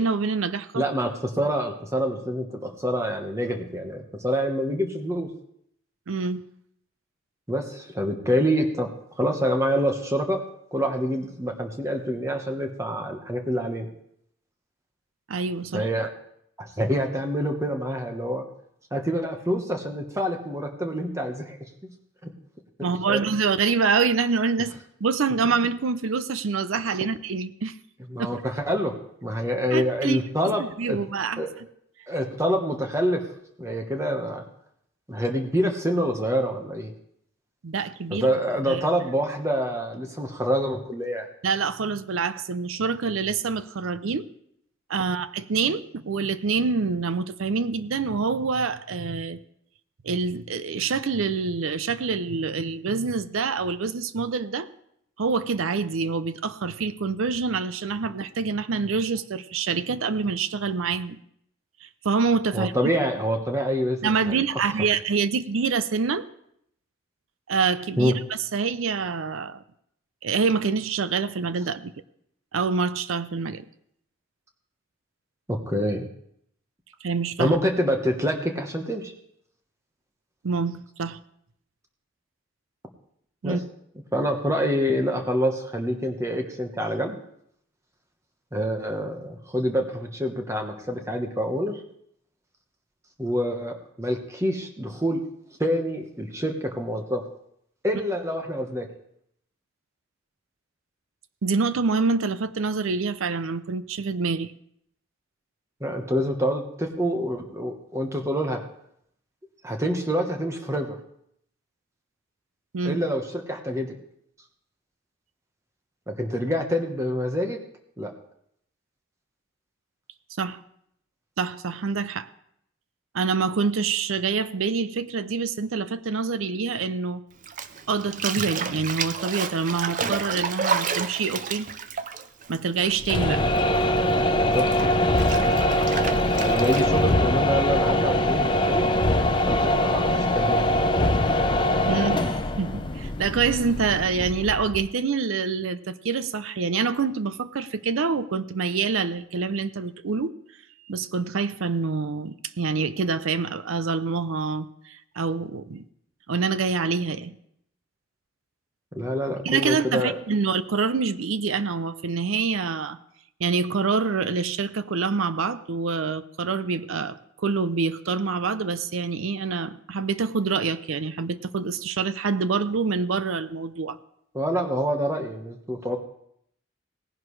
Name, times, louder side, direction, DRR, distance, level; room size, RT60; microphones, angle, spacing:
voice 1, 0.0-0.9 6.1-6.4 15.3-16.1 22.8-24.7 25.0-27.8 28.2-28.4 29.7-30.2 30.4-31.4 37.6-38.3 38.7-38.8 41.4-44.3 44.9-49.4 50.0-54.7 55.2-61.2 61.8-62.7 64.0-66.2 67.5-68.1 68.5-69.6 70.2-71.9 72.5-73.6 77.0-77.6 80.4-81.2 83.4-83.6 101.4-104.5 112.7-113.0 120.4-120.6 121.4-122.3 123.1-127.2 127.9-131.7 132.5-133.4 141.9-150.3 150.9-155.8 156.3-157.4 159.4-163.0 163.4-174.0, right 5 dB, 85° right, 15 dB, 0.6 m, -26 dB
voice 2, 0.7-5.3 7.5-8.9 9.2-10.4 10.7-13.9 15.7-16.1 16.6-18.4 18.9-21.6 22.2-22.3 22.8-23.3 28.1-28.9 29.2-31.0 31.4-31.5 32.1-33.2 33.6-34.4 35.1-36.9 38.1-41.3 62.5-64.4 68.0-68.1 75.5-76.0 77.4-79.1 83.4-83.6 84.1-87.2 88.5-91.8 93.2-95.2 95.6-97.2 97.8-98.9 105.8-108.6 109.6-110.9 112.8-113.9 116.1-117.6 118.0-118.1 134.3-134.9 136.3-138.9 139.3-140.7 141.0-141.3 158.9-160.2 174.3-176.0, equal, 15° right, 4 dB, 1.2 m, -26 dB
Bathtub (filling or washing), 127.4-133.3 133.6-137.1, right 6 dB, 40° right, 0.5 m, -30 dB
sound 1, 133.0-144.9, left 1 dB, 25° left, 0.6 m, -22 dB
18.0 x 10.5 x 3.2 m, 0.73 s
head